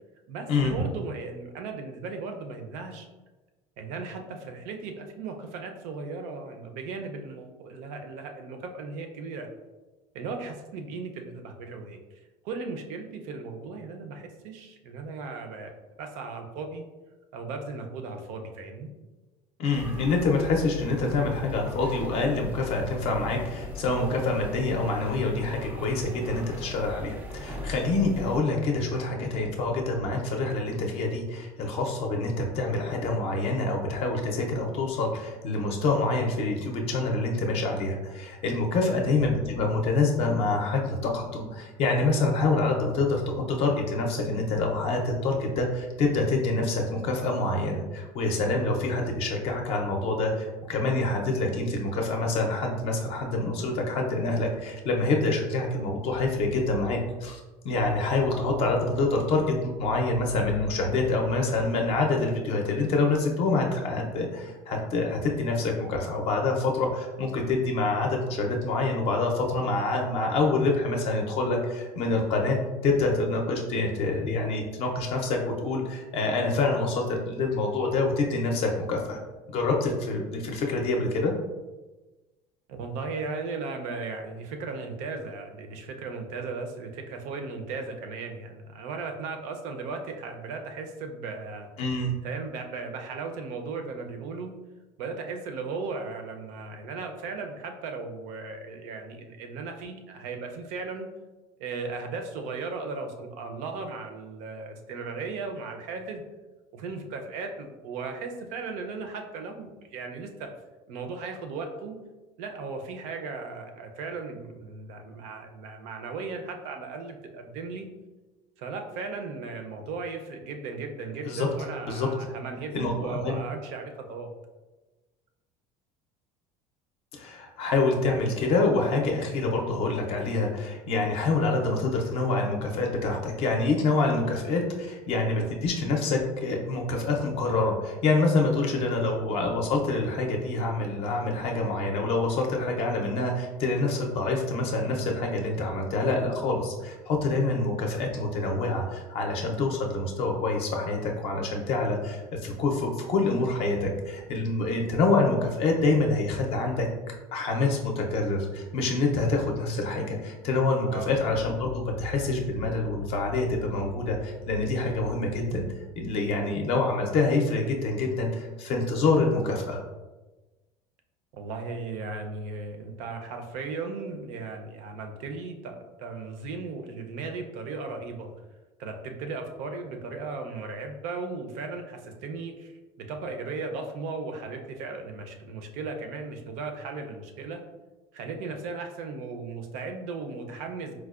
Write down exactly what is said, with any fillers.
بس إمم. برضه يعني أنا بالنسبة لي برضه ما يمنعش إن أنا حتى في رحلتي يبقى في مكافآت صغيرة بجانب الم اللي ه اللي ه المكافأة اللي هي الكبيرة، اللي هو تحسسني بقيمة اللي أنا باعمله إيه. كل مشكلتي في الموضوع إن أنا ما أحسش إن أنا ب باسعى على الفاضي أو بابذل مجهود على الفاضي، فاهمني؟ إمم، إن أنت ما تحسّش إن أنت تعمل حاجة على الفاضي، وأقل مكافأة تنفع معاك سواء مكافأة مادية أو معنوية، ودي حاجة كويسة جدًا إن أنت تشتغل عليها. خلّيني أقول لك كده شوية حاجات هينفعوا جدًا معاك في الرحلة اللي أنت فيها دي، الخاصة بإن أنت بتعمل حاجة معيّنة أو بتحاول تذاكر أو توصل لمستوى معيّن في اليوتيوب channel اللي أنت ماشي عليها. المكافأة دايمًا بتبقى متناسبة مع حجم التقدُّم، يعني مثلًا حاول على قد ما تقدر تحط target لنفسك إن أنت لو حققت الtarget ده تبدأ تدّي لنفسك مكافأة معيّنة. ويا سلام لو في حد بيشجعك على الموضوع ده، وكمان يحدد لك قيمة المكافأة، مثلًا حد مثلًا حد من أسرتك، حد من أهلك، لمّا هيبدأ يشجعك الموضوع هيفرق جدًا معاك. يعني حاول تحط على قد ما تقدر target معيّن مثلًا من المشاهدات أو مثلًا من عدد الفيديوهات اللي أنت لو نزلتهم هت هت هت هتدّي نفسك مكافأة، وبعدها بفترة ممكن تدّي مع عدد مشاهدات معيّن، وبعدها بفترة مع مع أول ربح مثلًا يدخل لك من القناة تبدأ تناقش ت ت يعني تناقش نفسك وتقول آآ أنا فعلًا وصلت للموضوع ده، وتدّي لنفسك مكافأة. جرّبت الف في الفكرة دي قبل كده؟ والله يعني أنا ب يعني دي فكرة ممتازة، دي مش فكرة ممتازة بس، دي فكرة فوق الممتازة كمان يعني. أنا وأنا باسمعك أصلًا دلوقتي ح بدأت أحس ب إمم. فاهم، ب ب بحلاوة الموضوع زي ما بيقولوا، بدأت أحس اللي هو لمّا إن أنا فعلًا حتى لو يعني إن إن أنا في هيبقى في فعلًا آآ أهداف صغيرة أقدر أوصل لها مع الاستمرارية ومع الحافز وفي مكافآت، وأحس فعلًا إن أنا حتى لو يعني لسه الموضوع هياخد وقته، لأ هو في حاجة فعلًا م مع م معنويًا حتى على الأقل بتتقدم لي، فلأ فعلًا الموضوع يفرق جدًا، جدًا، جدًا، بالضبط، وأنا بالضبط. ه هامنهجه و الموضوع ه وهامشي عليه خطوات. حاول تعمل كده، وحاجة أخيرة برضه هاقول لك عليها، يعني حاول على قد ما تقدر تنوّع المكافآت بتاعتك. يعني إيه تنوّع المكافآت؟ يعني ما تدّيش لنفسك مكافآت مكررة، يعني مثلًا ما تقولش ده أنا لو وصلت للحاجة دي هاعمل هاعمل حاجة معيّنة، ولو وصلت لحاجة أعلى منها تلاقي نفسك ضاعفت مثلًا نفس الحاجة اللي أنت عملتها، لأ، لأ خالص. حُط دايمًا مكافآت متنوعة علشان توصل لمستوى كويس في حياتك، وعلشان تعلى في ك في في كل أمور حياتك. الم تنوّع المكافآت دايمًا هيخلّي عندك حماس متكرر، مش إن أنت هتاخد نفس الحاجة. تنوّع آه، المكافآت علشان برضه ما تحسّش بالملل والفعالية تبقى موجودة، لإن دي حاجة مهمة جدًا، اللي يعني لو عملتها هيفرق جدًا، جدًا في انتظار المكافأة. والله يعني أنت حرفيًا يعني عملت لي ت تنظيم لدماغي بطريقة رهيبة، أنت رتبت لي أفكاري بطريقة مرعبة، وفعلًا حسستني بطاقة إيجابية ضخمة، وحليت لي فعلًا المش المشكلة كمان مش مجرد حل للمشكلة، خلّيتني نفسيًا أحسن ومستعد ومتحمس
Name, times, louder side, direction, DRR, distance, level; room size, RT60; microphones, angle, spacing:
voice 1, 0.3-3.1 3.8-9.5 10.1-12.0 12.4-15.7 16.0-16.8 17.3-18.9 38.8-39.0 82.7-91.7 92.2-94.5 95.0-101.1 101.6-106.2 106.7-110.5 110.9-112.0 112.4-117.9 118.6-124.3 138.7-139.2 160.9-161.1 171.3-178.3 178.8-187.6 188.1-191.0, right 4 dB, 65° right, 5 dB, 0.5 m, -36 dB
voice 2, 19.6-57.4 57.6-72.6 72.8-79.2 79.5-81.3 91.8-92.2 121.2-121.5 121.8-122.1 122.7-123.4 127.1-156.9 157.3-165.6 166.0-169.8, left 3 dB, 50° left, 1 dB, 0.5 m, -26 dB
sound 1, 19.7-28.4, left 2 dB, 10° right, 0.3 m, -39 dB
4.4 x 2.1 x 2.3 m, 1.2 s
cardioid pair, 155°, 13 cm